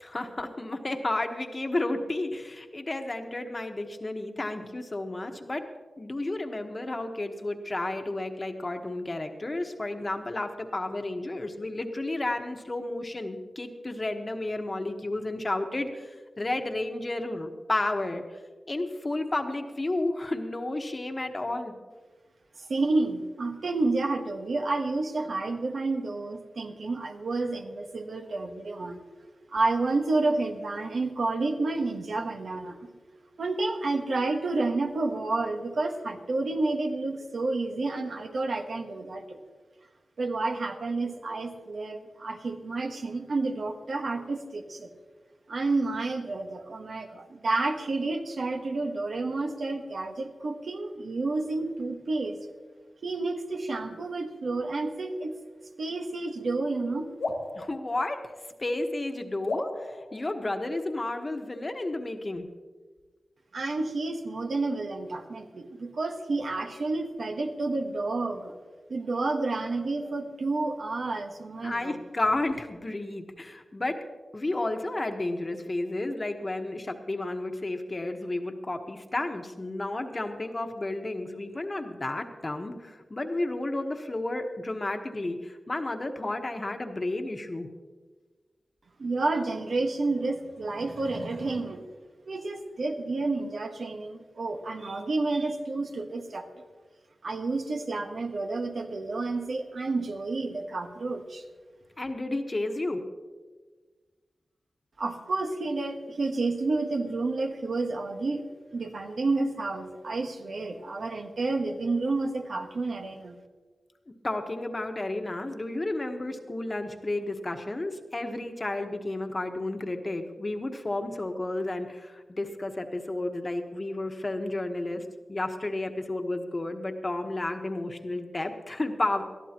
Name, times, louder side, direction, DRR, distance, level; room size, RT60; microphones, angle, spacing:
voice 1, 0.0-5.6 6.0-18.2 18.7-21.7 57.5-58.2 58.6-62.5 71.6-74.0 74.3-87.7 102.0-103.0 114.2-125.0 125.3-129.2, left 2 dB, 35° left, 5 dB, 1.2 m, -32 dB
voice 2, 22.6-29.0 29.5-32.8 33.4-39.4 40.2-44.9 45.5-52.5 53.0-55.3 55.8-57.1 63.5-68.5 68.9-72.0 89.0-91.9 92.3-96.6 97.2-101.4 105.0-113.4, right 3 dB, 80° right, 3 dB, 1.4 m, -30 dB
sound 1, 57.2-58.8 59.4-61.1, left 2 dB, 75° left, 1.2 m, -37 dB
21.0 x 13.5 x 3.0 m, 1.4 s
wide cardioid pair, 75°, 0 cm